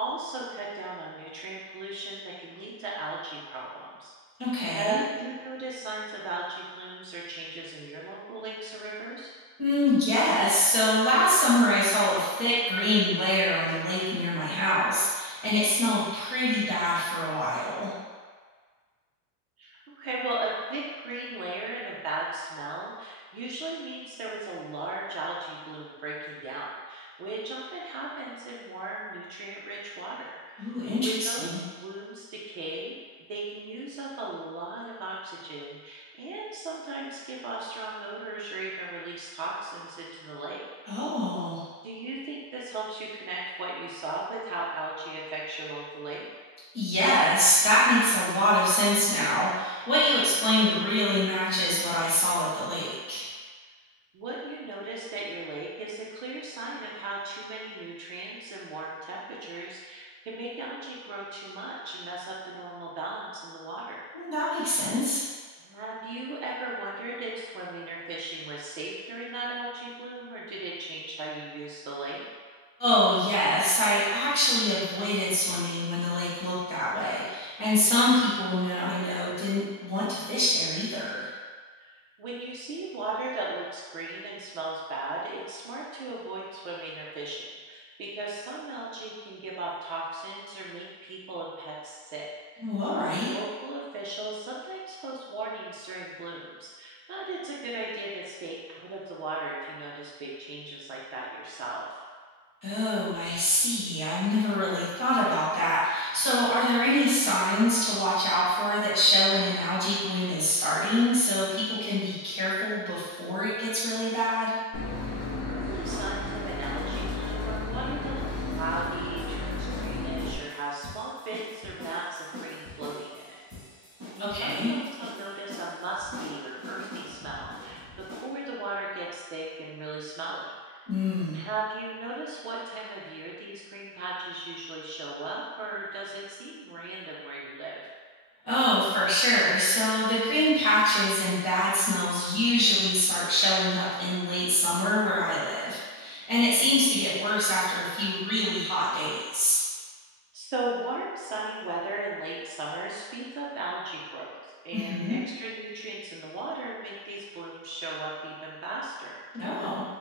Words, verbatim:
Also cut down on nutrient pollution that can lead to algae problems. Have Okay. you noticed signs of algae blooms or changes in your local lakes or rivers? Mm, yes. So last summer I saw a thick green layer on the lake near my house, and it smelled pretty bad for a while. Okay, well, a thick green layer and a bad smell usually means there was a large algae bloom breaking down, which often happens in warm, nutrient rich water. Ooh, When those interesting. blooms decay, they can use up a lot of oxygen and sometimes give off strong odors or even release toxins into the lake. Oh. Do you think this helps you connect what you saw with how algae affects your local lake? Yes, that makes a lot of sense now. What you explained really matches what I saw at the lake. What you noticed at your lake is a clear sign of how too many nutrients and warm temperatures can make algae grow too much and mess up the normal balance in the water. Mm, that makes sense. Have you ever wondered if swimming or fishing was safe during that algae bloom, or did it change how you use the lake? Oh, yes, I actually avoided swimming when the lake looked that way. And some people know I know didn't want to fish there either. When you see water that looks green and smells bad, it's smart to avoid swimming or fishing because some algae can give off toxins or make people and pets sick. Oh, all right. Local officials sometimes post warnings during blooms, but it's a good idea to stay out of the water if you notice big changes like that yourself. Oh, I see. I've never really thought about that. So, are there any signs to watch out for that show when an algae bloom is starting so people can be careful before it gets really bad? Early signs of an algae bloom are water that looks cloudy, turns greenish, or has small bits or mats of green floating in it. You might Okay. also notice a musky or earthy smell before the water gets thick and really smelly. Mm. Have you noticed what time of year these green patches usually show up, or does it seem random where you live? Oh, for sure. So the green patches and bad smells usually start showing up in late summer where I live. And it seems to get worse after a few really hot days. So, warm, sunny weather in late summer speeds up algae growth, and Hmm. extra nutrients in the water make these blooms show up even faster. No.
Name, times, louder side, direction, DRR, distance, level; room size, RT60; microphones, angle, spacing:
voice 1, 0.0-4.1 4.5-9.3 19.6-30.7 31.0-32.9 33.3-40.6 41.8-46.2 54.1-64.0 65.6-72.2 81.8-92.2 92.5-92.6 93.1-102.0 115.5-123.4 124.1-130.9 131.3-137.9 150.3-159.2, right 2 dB, 45° right, -4 dB, 0.7 m, -37 dB
voice 2, 4.4-5.0 9.6-17.9 30.6-31.6 40.9-41.6 46.7-53.3 64.1-65.2 72.8-81.3 92.6-93.3 102.6-114.6 124.2-124.7 130.9-131.4 138.4-149.6 154.7-155.2 159.3-159.8, left 1 dB, 10° left, -11 dB, 1.3 m, -25 dB
Boat Water vehicle / Engine, 114.7-120.3, left 2 dB, 40° left, 0.6 m, -33 dB
sound 1, 115.6-128.3, left 1 dB, 5° right, 0.3 m, -44 dB
3.7 x 2.3 x 4.2 m, 1.5 s
supercardioid pair, 175°, 47 cm